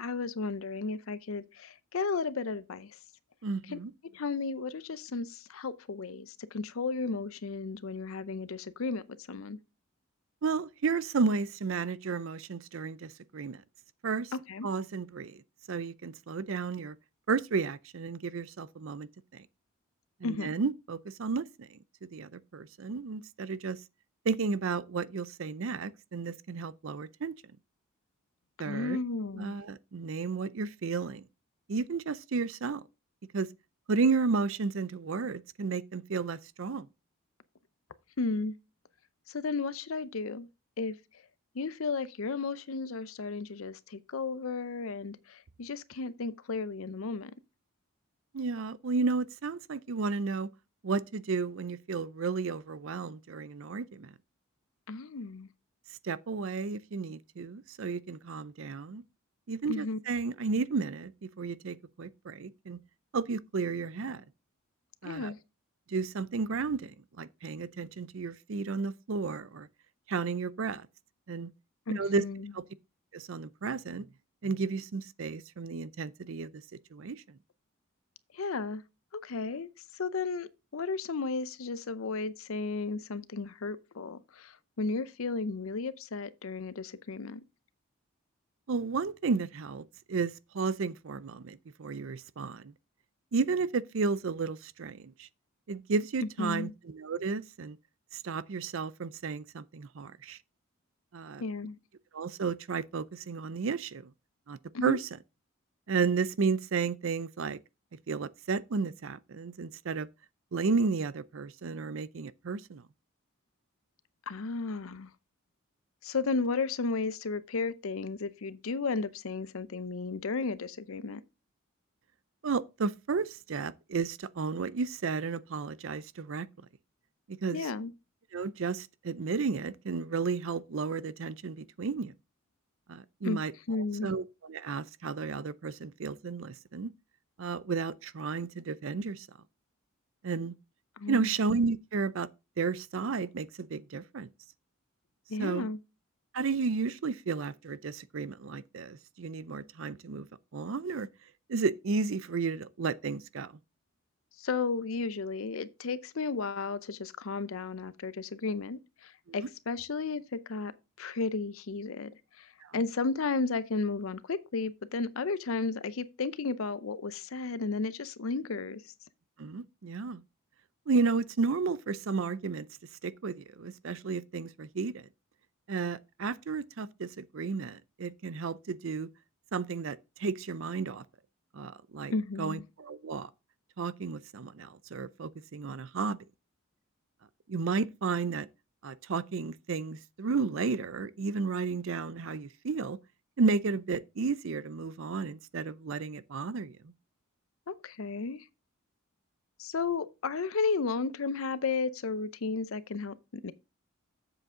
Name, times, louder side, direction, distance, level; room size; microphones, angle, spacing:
voice 1, 0.0-2.9 3.7-3.8 4.1-9.6 14.3-14.7 20.2-20.5 28.6-29.6 38.2-38.5 39.3-40.5 40.8-41.0 41.5-47.3 54.9-55.5 59.7-60.0 65.0-65.4 71.9-72.5 78.3-78.8 79.2-79.7 80.0-87.4 96.2-96.7 101.4-101.8 104.7-105.0 114.3-115.1 116.0-121.2 127.5-127.9 133.2-133.4 133.7-134.1 141.0-141.3 145.3-145.8 154.4-160.7 161.0-162.1 162.4-168.8 182.1-182.6 197.7-198.4 199.6-203.5, left 4 dB, 75° left, 0.6 m, -34 dB
voice 2, 3.4-3.9 10.4-13.6 14.0-14.3 14.6-15.4 15.7-16.9 17.3-19.5 20.2-23.8 24.3-27.3 28.6-29.0 29.3-31.2 31.7-32.8 33.3-33.5 33.9-36.9 48.3-50.5 50.8-54.1 56.0-59.0 59.5-62.8 63.1-64.2 65.0-65.3 65.9-69.7 70.1-70.9 71.3-71.5 71.9-72.2 72.5-72.6 73.1-74.1 74.4-76.5 76.9-77.2 88.7-92.7 93.3-95.3 95.7-97.8 98.1-100.4 101.1-101.4 102.1-104.1 104.5-105.0 105.9-107.6 108.1-110.1 110.5-112.8 122.4-126.5 127.3-127.7 128.3-132.1 132.9-133.5 134.0-136.9 137.4-139.3 140.2-140.5 141.1-142.3 142.6-144.3 145.4-145.7 146.3-150.3 150.5-151.1 151.5-153.5 159.3-159.4 162.6-162.8 169.4-170.2 170.9-172.7 173.0-175.1 175.7-179.1 179.5-181.0 181.5-182.1 182.4-183.3 183.8-186.2 187.5-188.5 188.8-193.0 193.4-196.9, right 4 dB, 65° right, 0.5 m, -33 dB
8.0 x 7.4 x 3.7 m
head